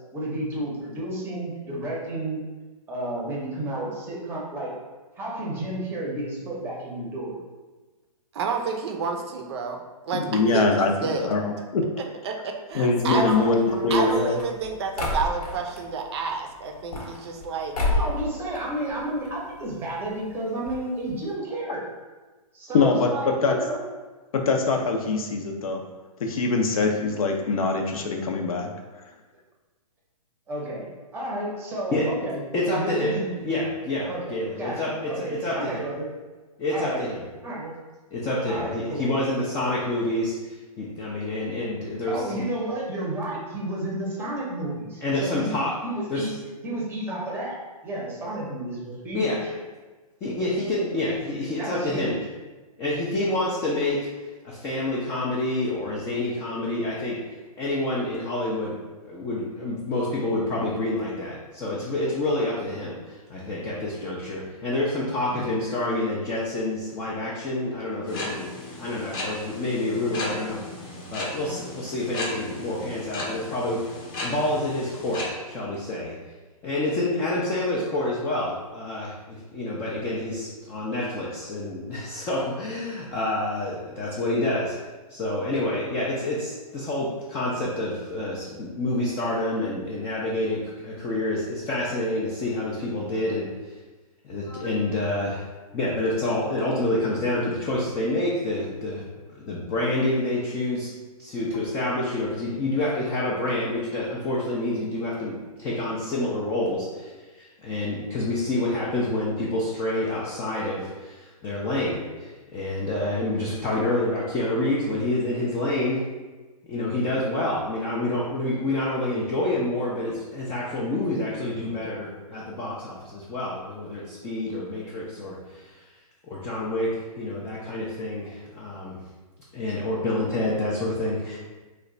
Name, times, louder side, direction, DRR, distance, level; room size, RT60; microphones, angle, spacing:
voice 1, 0.1-2.4 2.9-4.7 5.2-7.4 17.8-21.8 22.5-23.8 30.5-32.4 32.7-33.3 34.0-36.1 36.7-37.0 37.4-37.7 38.5-39.1 42.1-45.5 45.8-46.3 46.6-47.6 47.8-49.4 51.6-52.2 65.3-65.5, right 1 dB, 10° right, -4 dB, 0.7 m, -31 dB
voice 2, 8.3-9.8 10.1-11.3 12.2-13.4 13.9-17.8, right 5 dB, 45° right, 4 dB, 0.5 m, -29 dB
voice 3, 10.1-11.8 12.7-14.4 22.7-23.6 24.3-25.8 26.2-28.7 94.5-94.7, left 3 dB, 70° left, 2 dB, 0.6 m, -23 dB
sound 1, 12.9-15.8 16.7-17.5 17.7-18.2 18.5-19.3 19.6-19.7 19.9-20.0 20.7-20.8 21.1-21.2, left 2 dB, 90° left, 1.0 m, -29 dB
voice 4, 32.5-35.8 36.6-37.2 38.1-42.4 45.0-45.7 46.1-46.2 49.1-49.4 50.2-52.2 52.8-54.0 54.4-57.2 57.6-58.8 59.0-68.5 68.8-70.6 71.1-73.8 74.2-76.1 76.6-84.7 85.1-93.5 94.2-95.5 95.7-99.0 99.4-100.9 101.2-116.0 116.7-125.7 126.3-126.9 127.2-129.0 129.5-131.4, left 1 dB, 15° left, -6 dB, 0.3 m, -28 dB
sound 2, 68.1-75.3, left 2 dB, 35° left, 0.7 m, -35 dB
3.0 x 2.2 x 3.7 m, 1.2 s
hypercardioid pair, 145°, 19 cm